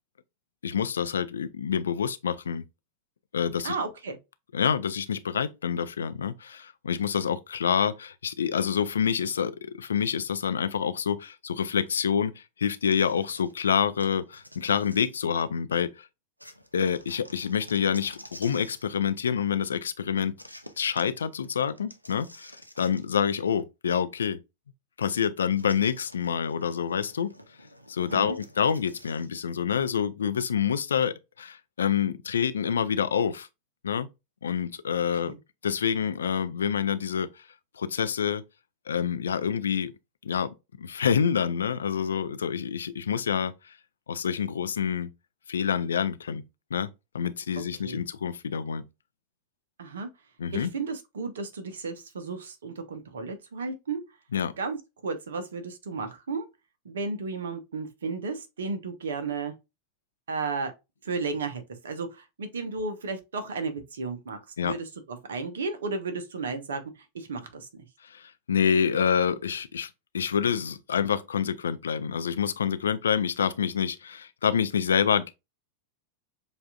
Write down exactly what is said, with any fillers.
Ich muss das halt, äh, mir bewusst machen, äh, dass ich Ah, okay. ja, dass ich nicht bereit bin dafür, ne? Und ich muss das auch klar ich äh, also so für mich ist da für mich ist das dann einfach auch so so Reflexion hilft dir ja auch so klare 'n klaren Weg zu haben, weil, äh, ich ich möchte ja nicht rumexperimentieren und wenn das Experiment scheitert sozusagen, ne, dann sage ich: „Oh, ja, okay, passiert dann beim nächsten Mal“ oder so, weißt du? So Mhm. darum darum geht's mir ein bisschen so, ne? So gewisse Muster, ähm, treten immer wieder auf, ne? Und, äh, Okay. deswegen, äh, will man ja diese Prozesse, ähm, ja irgendwie, ja, verhindern, ne? Also so so ich ich ich muss ja aus solchen großen Fehlern lernen können, ne, damit sie sich nicht in Okay. Zukunft wiederholen. Aha. Ich Mhm. finde es gut, dass du dich selbst versuchst, unter Kontrolle zu halten. Ja. Ganz kurz, was würdest du machen, wenn du jemanden findest, den du gerne, äh, für länger hättest? Also, mit dem du vielleicht doch eine Beziehung machst. Ja. Würdest du drauf eingehen oder würdest du: „Nein“ sagen: „Ich mache das nicht?“ Ne, äh, ich ich ich würde s einfach konsequent bleiben. Also, ich muss konsequent bleiben. Ich darf mich nicht darf mich nicht selber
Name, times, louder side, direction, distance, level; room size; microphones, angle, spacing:
voice 1, 0.6-2.6 3.3-3.8 4.5-16.1 16.7-20.4 20.8-22.5 22.8-24.4 25.0-27.3 27.9-33.5 33.8-34.1 34.4-35.3 35.6-37.4 37.8-38.4 38.9-39.9 40.2-43.7 44.1-45.1 45.5-46.4 46.7-48.8 50.4-50.7 54.3-54.5 64.6-64.7 68.0-75.3, left 7 dB, 70° left, 0.4 m, -27 dB
voice 2, 3.6-4.2 28.1-28.3 35.2-35.4 47.8-48.0 49.8-50.1 50.5-54.0 54.6-56.4 56.8-59.5 60.3-60.7 61.0-67.8, right 4 dB, 65° right, 0.9 m, -33 dB
sound 1, 12.9-15.6 16.4-18.9 20.4-23.3 23.6-23.7 25.6-29.3, equal, 90° right, 0.5 m, -49 dB
6.9 x 2.6 x 2.3 m
figure-of-eight pair, 90°, 0 cm